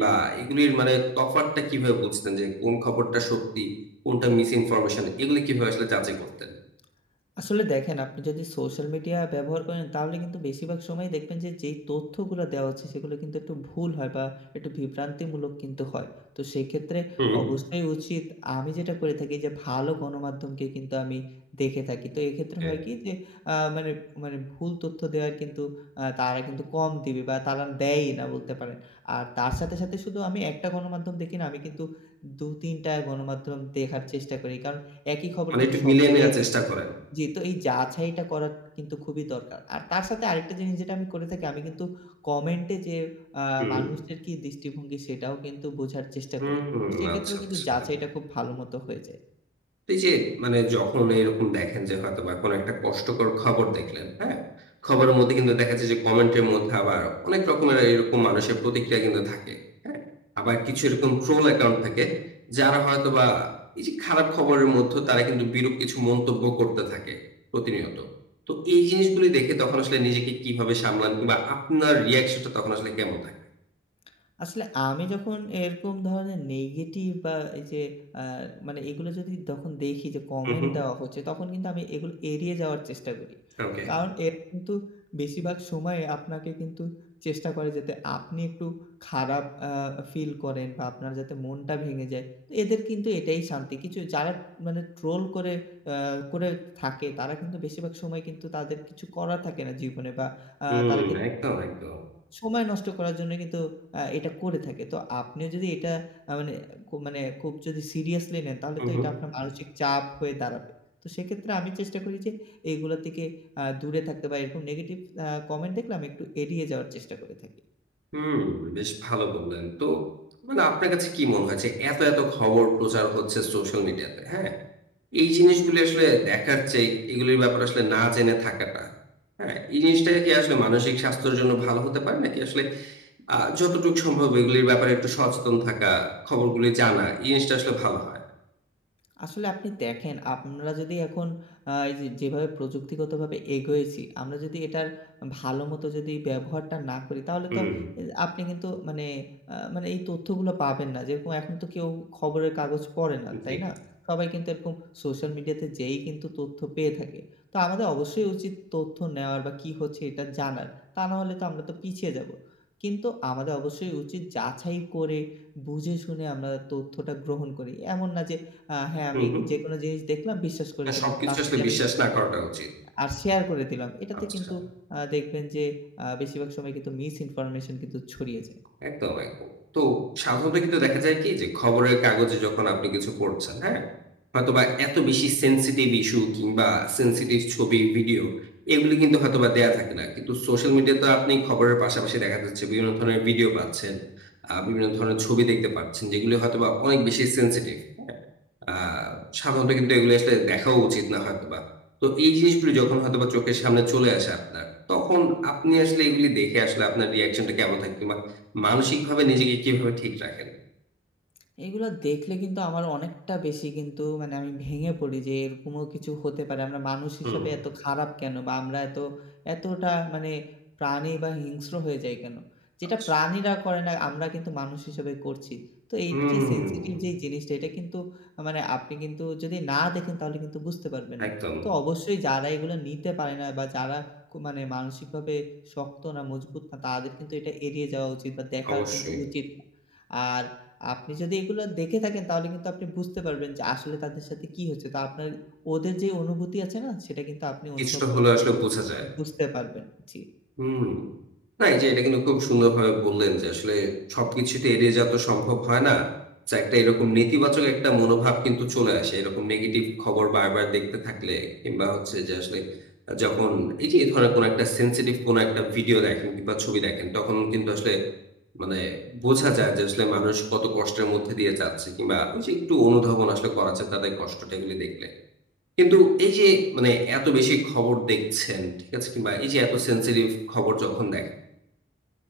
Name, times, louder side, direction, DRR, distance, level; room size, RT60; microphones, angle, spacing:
voice 1, 0.0-3.7 4.0-6.5 17.2-17.4 22.6-22.7 35.5-36.9 43.6-43.9 46.4-47.2 47.5-47.6 49.9-54.4 54.8-59.6 59.8-60.0 60.4-62.1 62.5-63.5 63.8-67.2 67.5-68.1 68.5-73.2 80.4-80.7 83.6-83.9 100.7-102.0 108.8-109.1 118.1-120.0 120.5-124.5 125.1-128.9 129.4-133.0 133.3-138.2 147.5-147.8 153.5-153.6 169.1-169.4 170.9-172.7 174.1-174.2 178.8-183.8 184.3-188.3 188.7-194.0 194.4-197.8 198.7-201.6 202.0-208.2 208.5-210.5 217.2-217.5 226.1-226.8 231.2-231.6 238.7-239.2 247.9-249.1 250.6-251.1 251.6-256.1 256.5-262.6 263.1-268.0 268.6-275.1 275.8-281.3, right 1 dB, 80° right, 3 dB, 4.7 m, -23 dB
voice 2, 7.4-14.3 14.6-16.1 16.4-21.2 21.6-25.7 26.0-31.9 32.2-34.8 35.1-36.5 37.1-38.5 38.8-46.6 47.0-49.2 74.4-83.3 83.6-84.8 85.1-86.9 87.2-88.7 89.0-92.2 92.5-101.2 102.3-106.0 106.3-110.6 111.0-112.3 112.6-113.3 113.6-117.1 139.2-144.9 145.2-153.7 154.1-157.2 157.5-160.7 161.0-162.3 162.8-165.2 165.6-168.4 168.7-171.9 173.0-174.6 174.9-178.5 211.6-220.4 220.8-222.4 222.8-225.6 225.9-231.3 231.6-234.0 234.3-235.4 235.8-236.5 236.8-239.4 239.9-240.5 240.8-245.4 245.6-248.6 249.0-250.2, left 1 dB, 35° left, 8 dB, 2.2 m, -31 dB
23.5 x 21.0 x 6.3 m, 0.76 s
head